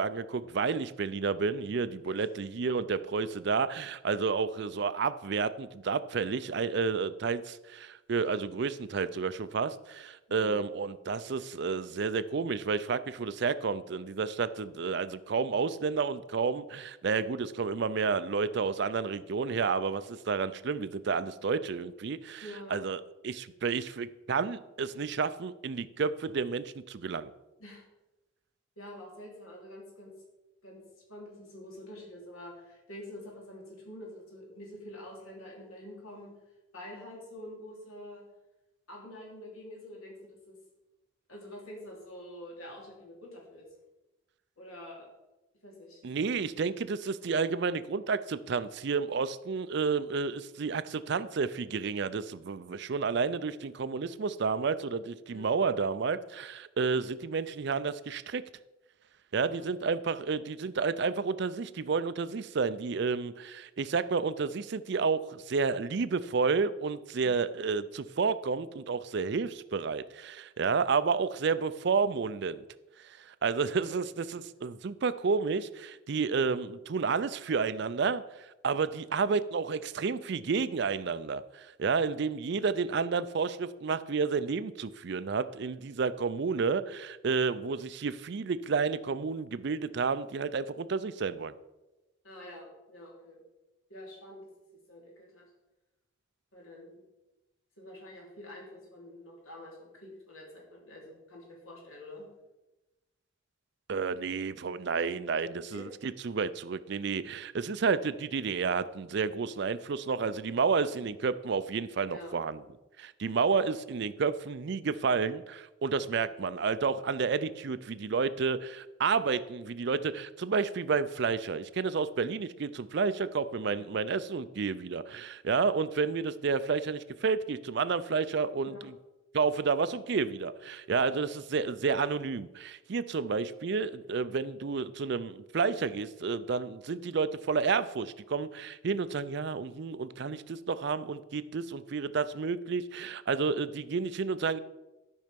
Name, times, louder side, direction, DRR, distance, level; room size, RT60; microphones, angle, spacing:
voice 1, 0.0-22.4 22.7-27.3 46.0-58.4 59.3-72.6 73.0-91.5 103.9-112.6 113.0-128.9 129.3-144.6, right 5 dB, 55° right, 14 dB, 0.4 m, -30 dB
voice 2, 10.3-10.6 22.4-22.8 27.6-27.8 28.8-30.1 30.6-30.8 31.1-36.3 36.7-38.2 38.9-40.6 41.3-43.7 44.6-45.1 45.6-46.0 55.3-55.5 59.3-59.7 67.2-67.4 73.9-74.0 92.2-93.4 93.9-94.4 94.9-95.5 96.5-97.0 97.8-102.3 105.6-105.9 112.1-112.3 113.5-113.6 115.9-116.0 123.7-123.8 128.6-128.9, left 1 dB, 85° left, -1 dB, 2.9 m, -47 dB
12.5 x 5.5 x 5.2 m, 1.0 s
head